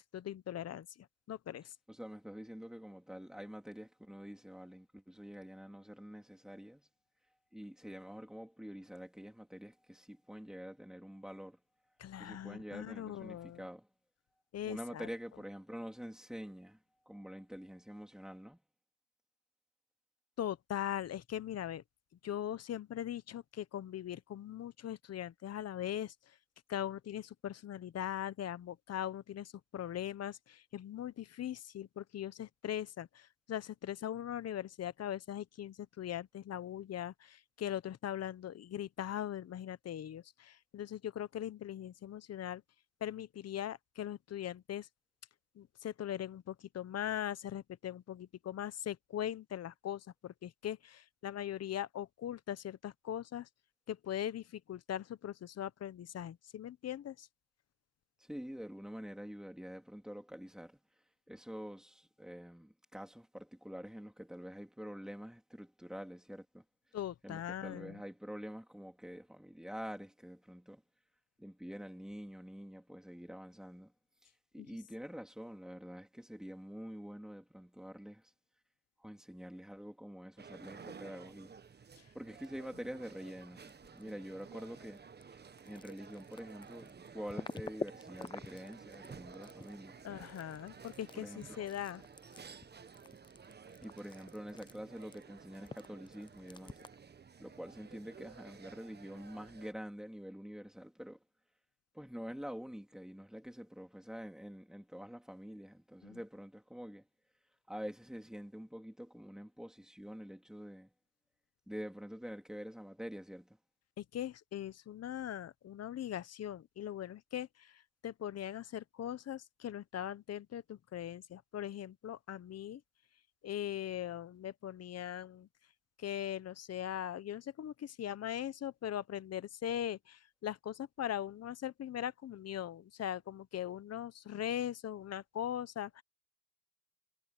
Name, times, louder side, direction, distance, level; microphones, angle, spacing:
voice 1, 0.0-1.7 12.0-13.7 14.5-15.1 20.4-21.8 22.2-26.1 26.7-42.6 43.0-44.9 45.6-53.5 53.9-57.3 66.9-68.0 74.6-74.8 90.0-92.0 106.0-106.2 114.0-122.8 123.4-125.5 126.0-136.0, left 11 dB, 55° left, 1.0 m, -40 dB
voice 2, 1.9-6.8 7.5-11.6 12.2-13.9 14.6-16.8 17.1-18.6 58.3-60.8 61.3-66.6 67.2-70.8 71.4-73.9 74.5-78.2 79.0-81.5 82.1-85.0 85.7-89.9 91.1-91.7 93.8-96.8 97.4-101.2 101.9-107.0 107.7-110.9 111.7-113.5, equal, ahead, 3.7 m, -47 dB
sound 1, 80.4-99.7, right 6 dB, 35° right, 1.3 m, -54 dB
sound 2, 82.9-84.1 84.3-97.1, left 4 dB, 15° left, 0.4 m, -48 dB
cardioid pair, 90°, 30 cm